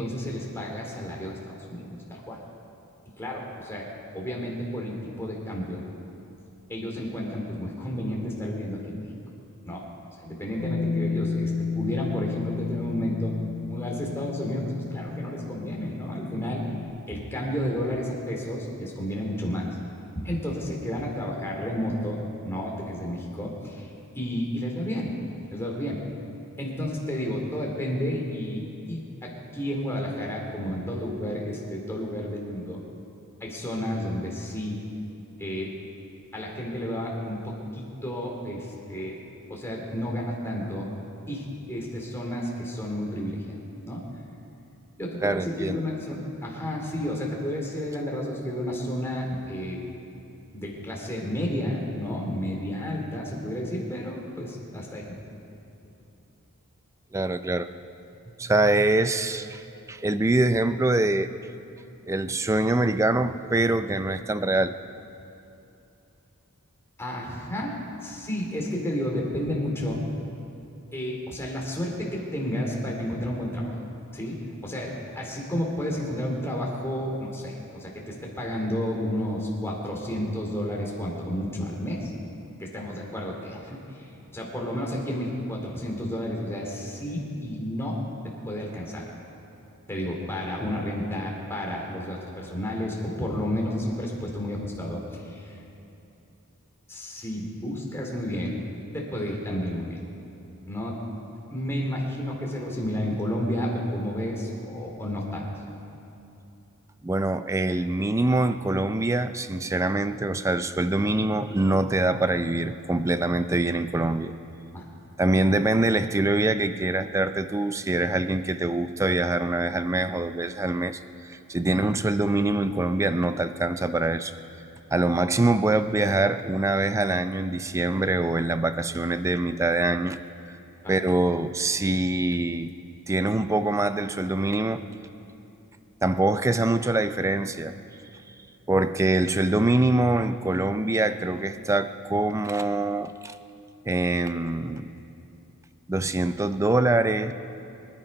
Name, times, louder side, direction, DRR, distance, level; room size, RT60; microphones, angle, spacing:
voice 1, 0.0-2.4 3.2-3.9 4.1-5.8 6.7-9.1 9.7-9.9 10.2-13.3 13.7-16.6 17.1-19.6 20.1-23.9 24.1-25.1 25.5-26.0 26.6-32.8 33.4-34.8 35.4-35.7 36.3-39.2 39.5-40.9 41.3-43.6 43.8-44.0 45.0-49.8 50.5-55.2 55.8-55.9 67.0-70.0 70.9-73.7 74.1-82.1 82.6-88.0 88.5-89.1 89.9-95.6 96.9-98.6 98.9-100.0 100.7-101.0 101.5-105.5 114.7-114.9 121.7-121.8 130.8-130.9, equal, 10° left, -2 dB, 2.6 m, -31 dB
Bass guitar, 10.6-16.8, left 5 dB, 75° left, 1.2 m, -32 dB
voice 2, 45.2-45.9 57.1-57.7 58.4-61.3 62.1-64.8 107.0-114.3 115.2-124.3 124.9-130.2 130.5-130.6 130.9-132.7 133.1-134.8 136.0-137.8 138.7-143.4 143.8-144.9 145.9-147.3, right 2 dB, 15° right, 11 dB, 0.4 m, -24 dB
24.5 x 10.5 x 5.2 m, 2.8 s
head